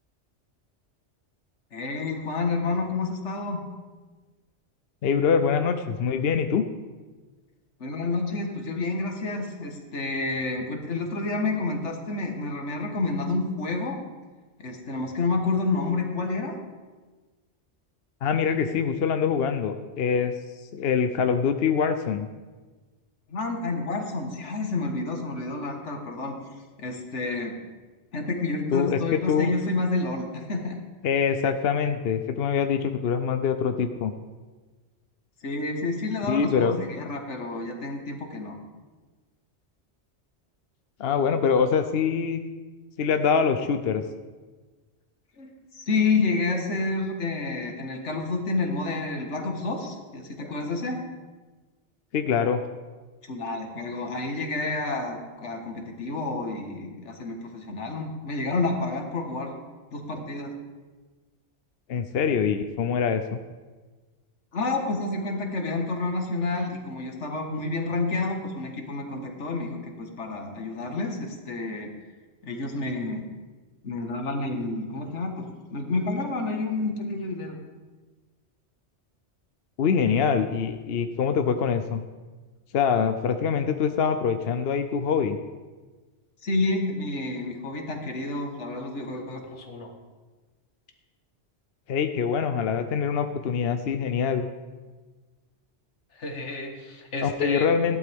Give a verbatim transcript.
Hey, Juan, hermano, ¿cómo has estado? Hey, brother, buenas noches. Muy bien, ¿y tú? Muy buenas noches, pues yo bien, gracias. Este, pues, el otro día me comentaste, me, me, me has recomendado un juego, este, nomás que no me acuerdo el nombre, ¿cuál era? Ah, mira que sí, justo lo ando jugando. Es el Call of Duty Warzone. Ah, el Warzone, sí, ay, se me olvidó, se me olvidó la neta, perdón. Este, fíjate que yo ahorita Tú, es que estoy, no sé, yo tú, soy más de LOL. exactamente, es que tú me habías dicho que tú eras más de otro tipo. Sí, sí, sí le he dado a Sí, los juegos de pero, guerra, pero ya tiene tiempo que no. ah, bueno, pero, o sea, sí, sí le has dado a los shooters. Sí, llegué a ser eh, en el Call of Duty, en el modo, en el Black Ops dos, ¿sí te acuerdas de ese? Sí, claro. Chulada de juego. Ahí llegué a, a competitivo y a semiprofesional, ¿no? Me llegaron a pagar por jugar dos partidas. En serio, ¿y cómo era eso? Ah, pues haz de cuenta que había un torneo nacional y como yo estaba muy bien rankeado, pues un equipo me contactó y me dijo que pues para ayudarles, este, ellos me, me daban el, ¿cómo se llama? Pues me, me pagaban ahí un pequeño dinero. Uy, genial. ¿Y, y cómo te fue con eso? O sea, prácticamente tú estabas aprovechando ahí tu hobby. Sí, mi, mi hobby tan querido, la verdad los videojuegos plus uno. Hey, qué bueno, ojalá tener una oportunidad así, genial. Aunque yo realmente... Este,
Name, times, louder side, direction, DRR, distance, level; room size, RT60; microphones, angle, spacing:
voice 1, 1.7-3.6 7.8-14.0 14.6-16.6 23.3-26.3 26.8-27.6 28.1-30.8 35.4-38.6 45.4-51.0 53.2-59.5 59.9-60.5 64.5-71.9 72.4-73.3 73.8-77.6 86.4-89.9 96.1-97.7, left 3 dB, 80° left, 3 dB, 1.8 m, -29 dB
voice 2, 5.0-6.6 18.2-20.3 20.7-22.3 28.7-29.5 31.0-34.1 36.3-36.8 41.0-42.4 43.0-44.0 52.1-52.6 61.9-63.4 79.8-82.0 82.7-85.4 91.9-94.5 97.2-98.0, left 6 dB, 65° left, 8 dB, 0.8 m, -24 dB
15.0 x 11.5 x 3.6 m, 1.3 s
omnidirectional pair, 1.2 m